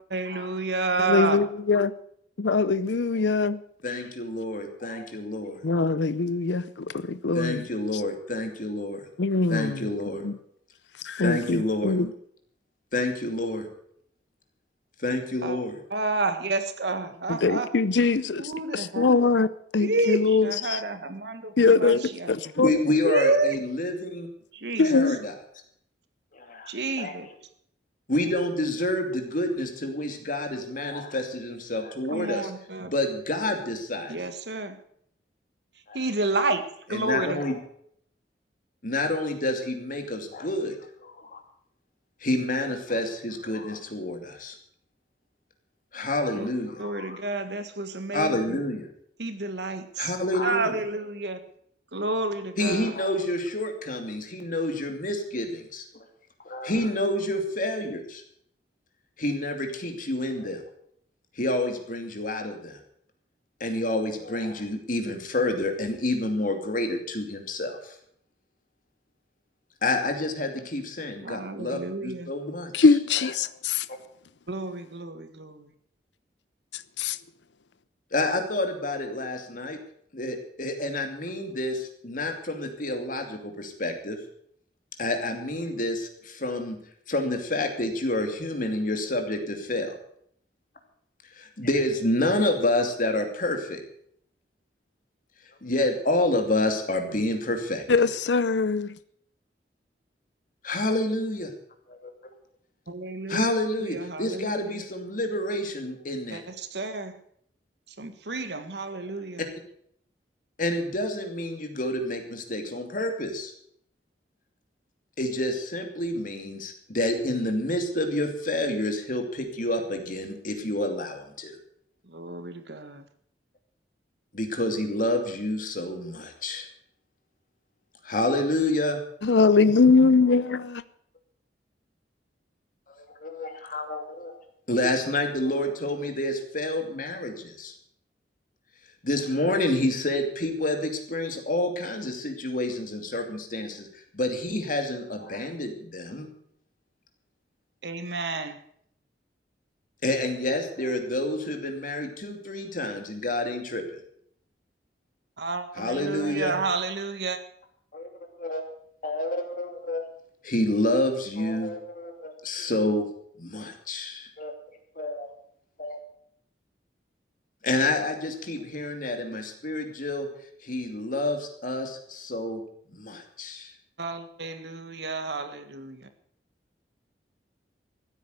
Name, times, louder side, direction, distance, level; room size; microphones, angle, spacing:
voice 1, 0.1-1.4 15.4-15.6 15.9-17.7 18.4-19.1 19.8-22.3 23.0-23.6 24.5-24.9 26.7-27.2 32.1-32.9 34.1-34.7 35.9-36.6 36.9-37.4 46.4-46.5 46.8-48.6 49.2-50.1 50.4-51.4 51.9-52.9 71.2-72.3 74.5-75.7 102.9-103.5 103.9-104.7 106.3-107.1 108.0-109.4 122.1-123.0 147.8-148.6 155.4-157.4 174.0-176.1, right 3 dB, 70° right, 1.7 m, -30 dB
voice 2, 1.0-1.9 2.4-3.6 5.6-7.6 9.2-9.9 10.2-10.3 11.0-12.1 17.3-20.8 21.6-22.7 24.8-25.2 72.7-73.9 77.0-77.2 97.9-98.9 129.2-130.7, left 4 dB, 85° left, 0.6 m, -22 dB
voice 3, 3.8-5.6 7.3-9.1 9.5-10.3 11.2-12.0 12.9-13.7 15.0-15.8 22.6-24.3 24.8-25.3 26.3-26.7 27.0-27.1 28.1-32.5 32.8-34.3 35.9-36.1 36.9-37.6 38.8-40.8 41.0-41.4 42.2-44.6 45.9-47.2 48.1-48.9 50.0-50.8 52.6-56.0 56.4-58.2 59.2-60.6 61.4-62.8 63.6-68.0 69.8-72.7 73.2-73.3 78.1-79.8 80.1-84.2 85.0-86.8 87.1-89.9 91.3-93.8 95.6-98.1 100.6-101.5 101.9-102.1 103.3-106.5 108.9-109.0 109.4-109.5 110.6-113.5 115.2-121.6 124.3-126.7 128.0-129.0 132.9-134.4 134.7-137.7 139.0-146.3 150.0-154.0 155.7-156.6 157.9-158.6 159.0-160.1 160.4-163.1 163.4-164.5 165.0-165.3 165.8-166.0 167.6-170.3 170.6-172.6 172.9-173.7, left 1 dB, 50° left, 2.7 m, -28 dB
15.0 x 9.3 x 8.2 m
head